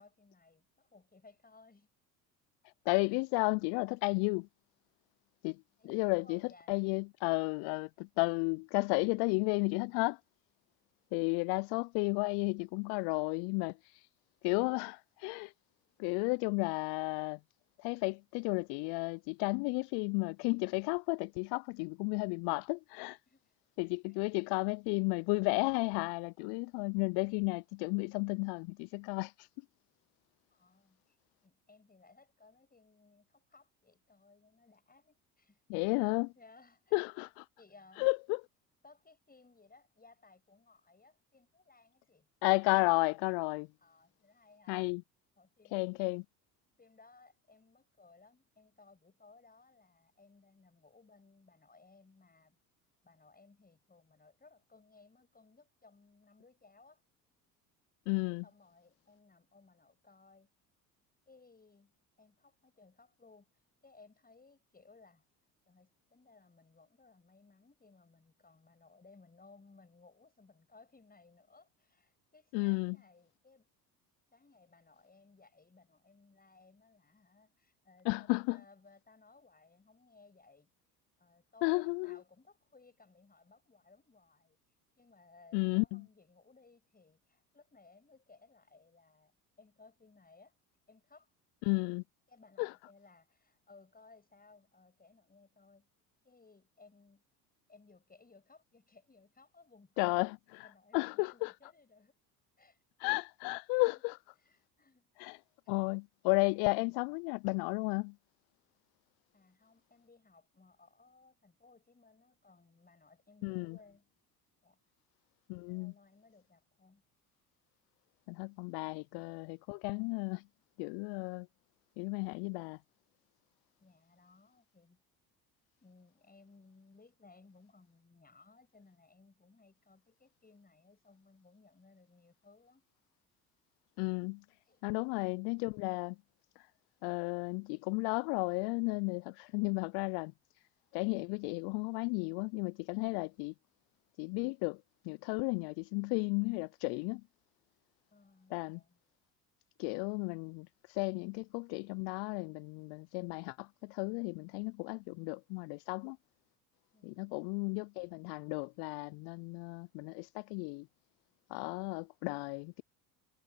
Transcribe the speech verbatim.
Coi phim này bắt buộc chị phải coi. Tại vì biết sao không? Chị rất là thích i u. Chị nói chung là chị thích Dạ. i u, ờ, ờ, từ, từ ca sĩ cho tới diễn viên thì chị thích hết. Thì đa số phim của i u thì chị cũng coi rồi, nhưng mà kiểu kiểu nói chung là thấy phải nói chung là chị ờ, chị tránh mấy cái phim mà khiến chị phải khóc á, tại chị khóc và chị cũng bị hơi bị mệt á. Thì chị chủ yếu chị coi mấy phim mà vui vẻ hay hài là chủ yếu thôi, nên để khi nào chị chuẩn bị xong tinh thần thì chị sẽ coi. Ờ. Em thì lại thích coi mấy phim khóc khóc vậy coi cho nó đã. Vậy hả? Dạ. Chị ờ, có cái phim gì đó Gia tài của ngoại á, phim Thái Lan á chị. Ê, coi rồi coi rồi, Ờ, thì nó hay hả? hay, Hồi phim khen khen. phim đó em mắc cười lắm. Em coi buổi tối đó là em đang nằm ngủ bên bà nội em, mà bà nội em thì thường bà nội rất là cưng em á, cưng nhất trong năm đứa cháu á. Ừ. Xong rồi em nằm ôm bà nội coi, cái em khóc quá trời khóc luôn. Cái em thấy kiểu là trời ơi, tính ra là mình vẫn rất là may mắn khi mà mình còn bà nội đây, mình ôm mình ngủ xong mình coi phim này nữa. Cái sáng Ừ. ngày cái sáng ngày bà nội em dậy, bà nội em la em á là hả, ờ, sao ta, bà- tao nói hoài không nghe vậy. Ờ, tối lúc nào cũng thức khuya cầm điện thoại bấm hoài bấm hoài, nhưng mà Ừ. tối hôm về ngủ đi thì lúc này em mới kể lại là em coi phim này á, em khóc. Ừ. Cái bà nội kêu là ừ coi sao, ờ, kể nội nghe coi. Cái em em vừa kể vừa khóc, vừa kể vừa khóc á, buồn cười Trời. lắm. Bà nội em buồn cười chết đi được. Ôi, ủa đây à, em sống với nhà bà nội luôn hả? À không, em đi học mà ở thành phố Hồ Chí Minh á, còn bà nội thì em về ở Ừ. quê. Dạ, nên Ừ. lâu lâu em mới được gặp thôi. Mình thấy con bà thì cơ thì cố gắng ờ, giữ ờ, giữ mối quan hệ với bà. Dạ đó thì ừ, em biết là em cũng còn nhỏ cho nên là em cũng hay coi cái cái phim này á, xong em cũng nhận ra được nhiều thứ lắm. Ừ. Nó đúng rồi, nói chung là ờ, chị cũng lớn rồi á, nên là thật nhưng mà thật ra là trải nghiệm của chị thì cũng không có quá nhiều á, nhưng mà chị cảm thấy là chị chị biết được nhiều thứ là nhờ chị xem phim với lại đọc truyện á. Ờ, Là dạ. kiểu mình xem những cái cốt truyện trong đó rồi mình mình xem bài học cái thứ thì mình thấy nó cũng áp dụng được ngoài đời sống á, Ừ. thì nó cũng giúp em hình thành được là nên ờ, mình nên expect cái gì ở, ở cuộc đời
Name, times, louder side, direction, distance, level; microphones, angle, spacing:
voice 1, 0.0-1.9 5.8-6.8 23.3-23.4 23.8-24.3 30.5-31.2 31.4-35.9 36.3-37.0 37.6-38.1 38.8-42.3 43.8-44.8 45.4-45.8 46.8-52.6 53.0-57.0 58.4-60.5 61.3-65.3 65.7-73.7 74.3-80.7 81.2-84.6 85.0-89.3 89.6-90.5 90.9-91.3 92.3-95.9 96.2-97.2 97.7-100.3 100.6-102.2 102.6-102.8 104.4-105.1 105.6-105.7 109.3-114.1 114.6-114.8 115.7-117.0 123.8-125.0 125.8-132.9 134.7-135.0 148.1-149.0 156.9-157.6, left 3 dB, 20° left, 7.7 m, -62 dB
voice 2, 2.9-4.5 5.4-5.6 5.9-10.2 11.1-14.1 14.4-15.5 16.0-17.4 17.8-23.2 23.8-29.5 35.7-36.3 36.9-37.5 38.0-38.4 42.4-43.7 44.7-45.0 45.7-46.2 58.1-58.4 72.5-73.0 78.0-78.6 81.6-82.2 85.5-86.0 91.7-92.0 92.6-92.7 100.0-100.4 100.9-101.5 103.0-104.2 105.2-105.4 105.7-108.1 113.4-113.8 115.5-115.9 118.3-120.4 120.8-121.5 122.0-122.8 134.0-134.4 134.8-136.2 136.6-136.7 137.0-140.3 140.9-143.5 144.2-144.8 145.0-147.2 148.5-148.8 149.8-156.2 157.0-160.9 161.5-162.8, left 33 dB, 55° left, 0.7 m, -33 dB
hypercardioid pair, 65°, 48 cm